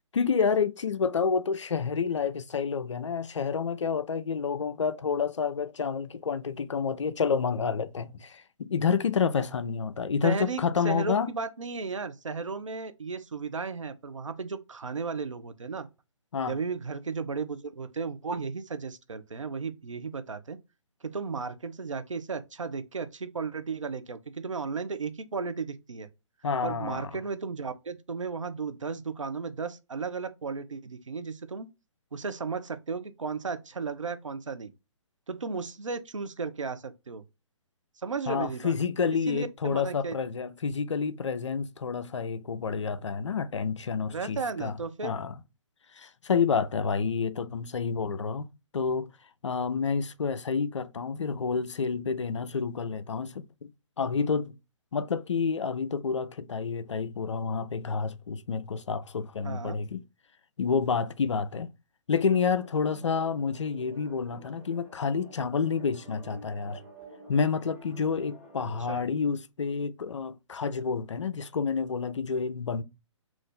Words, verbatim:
क्योंकि यार एक चीज बताओ, वो तो शहरी लाइफ स्टाइल हो गया ना यार। शहरों में क्या होता है कि लोगों का थोड़ा सा अगर चावल की क्वांटिटी कम होती है, चलो मंगा लेते हैं। इधर की तरफ ऐसा नहीं होता, इधर जब शहरी खत्म शहरों होगा। की बात नहीं है यार, शहरों में ये सुविधाएं हैं, पर वहां पे जो खाने वाले लोग होते हैं ना, या हाँ। भी घर के जो बड़े बुजुर्ग होते हैं, वो यही सजेस्ट करते हैं, वही यही बताते हैं कि तुम मार्केट से जाके इसे अच्छा देख के अच्छी क्वालिटी का लेके आओ, क्योंकि तुम्हें ऑनलाइन तो एक ही क्वालिटी दिखती है। और मार्केट हाँ। में तुम जाओगे तो तुम्हें वहां दो, दस दुकानों में दस अलग अलग क्वालिटी दिखेंगे, जिससे तुम उसे समझ सकते हो कि कौन सा अच्छा लग रहा है कौन सा नहीं। तो तुम उससे चूज करके आ सकते हो। समझ रहे हो हाँ, मेरी बात? फिजिकली एक इसीलिए थोड़ा मना सा किया प्रेजे फिजिकली प्रेजेंस थोड़ा सा एक वो बढ़ जाता है ना, अटेंशन उस रहता चीज है का। ना, तो फिर हाँ। सही बात है भाई, ये तो तुम सही बोल रहे हो। तो आ, मैं इसको ऐसा ही करता हूँ, फिर होल सेल पे देना शुरू कर लेता हूँ इसे। अभी तो मतलब कि अभी तो पूरा खिताई विताई पूरा वहाँ पे घास फूस मेरे को साफ सुथ करनी हाँ। पड़ेगी। वो बात की बात है। लेकिन यार थोड़ा सा मुझे ये भी बोलना था ना कि मैं खाली चावल नहीं बेचना चाहता यार। मैं मतलब कि जो एक अच्छा। पहाड़ी उस पे एक अ, खज बोलते हैं ना, जिसको मैंने बोला कि जो एक बन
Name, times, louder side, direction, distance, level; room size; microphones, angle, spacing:
voice 1, 0.1-11.3 16.3-16.6 26.4-27.1 38.3-44.7 45.0-45.4 46.0-49.1 49.4-53.7 54.0-54.6 54.9-60.0 60.6-61.7 62.1-66.8 67.3-72.8, left 5 dB, 65° left, 0.4 m, -29 dB
voice 2, 10.2-15.9 16.5-20.6 21.0-26.1 26.6-31.7 32.1-34.7 35.3-37.2 38.0-38.7 39.3-40.1 44.1-45.1 59.4-59.8 68.6-69.0, right 5 dB, 75° right, 0.5 m, -35 dB
sound 1, 62.1-68.8, right 1 dB, 10° right, 1.0 m, -51 dB
2.5 x 2.4 x 3.6 m
figure-of-eight pair, 135°, 16 cm